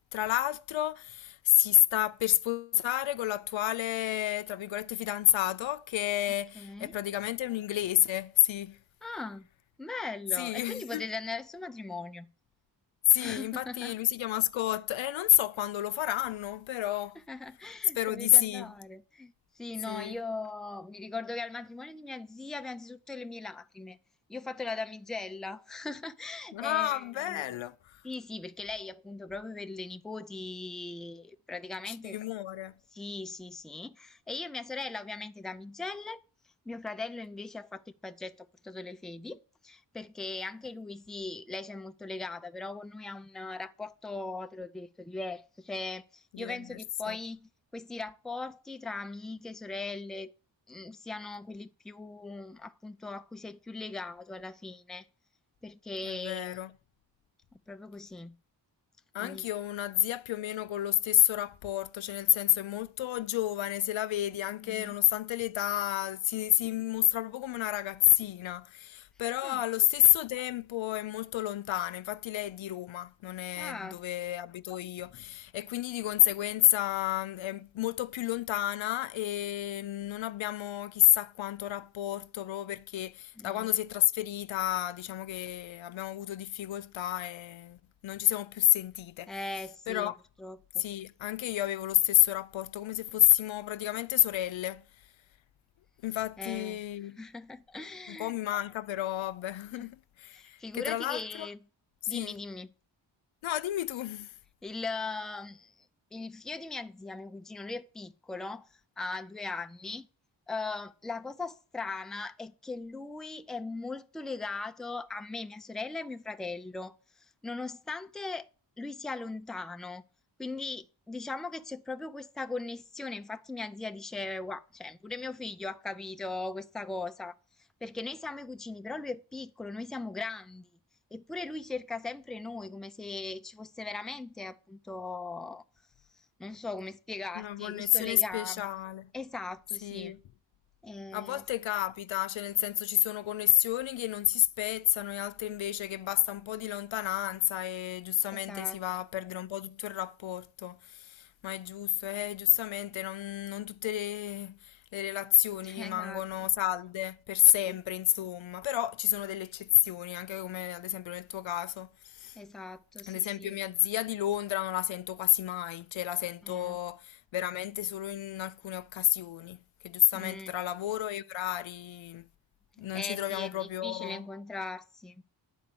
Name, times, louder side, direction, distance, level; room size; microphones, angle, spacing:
voice 1, 0.1-8.8 10.3-11.0 13.1-17.2 17.9-18.8 19.9-20.2 26.5-28.0 31.9-32.8 46.3-46.8 47.1-47.2 56.0-56.7 59.1-89.3 89.9-90.2 90.8-94.9 96.0-97.2 98.1-101.5 102.0-102.3 103.4-104.3 137.3-139.1 139.8-140.2 141.1-162.4 163.1-172.3 172.8-174.3, left 13 dB, 85° left, 0.6 m, -30 dB
voice 2, 6.6-6.9 9.0-9.5 9.8-12.3 13.2-14.0 17.3-24.0 24.3-27.0 27.3-27.6 28.0-32.2 32.9-36.2 36.7-50.3 50.7-55.1 55.6-56.6 57.5-58.3 59.2-59.4 64.6-64.9 69.4-69.6 73.6-74.0 83.4-83.7 89.3-90.1 90.4-90.8 96.4-96.8 97.2-98.4 99.7-99.9 100.3-101.6 102.1-102.7 104.6-105.8 106.1-108.7 109.0-110.1 110.5-117.0 117.4-118.5 118.8-120.0 120.4-127.4 127.8-130.7 131.1-135.6 136.4-138.7 139.1-140.2 140.8-141.4 148.3-148.8 155.6-156.2 157.7-157.8 162.4-163.6 166.5-166.8 170.1-170.5 172.9-175.2, left 3 dB, ahead, 0.4 m, -39 dB
10.0 x 4.4 x 6.8 m
wide cardioid pair, 90°, 45 cm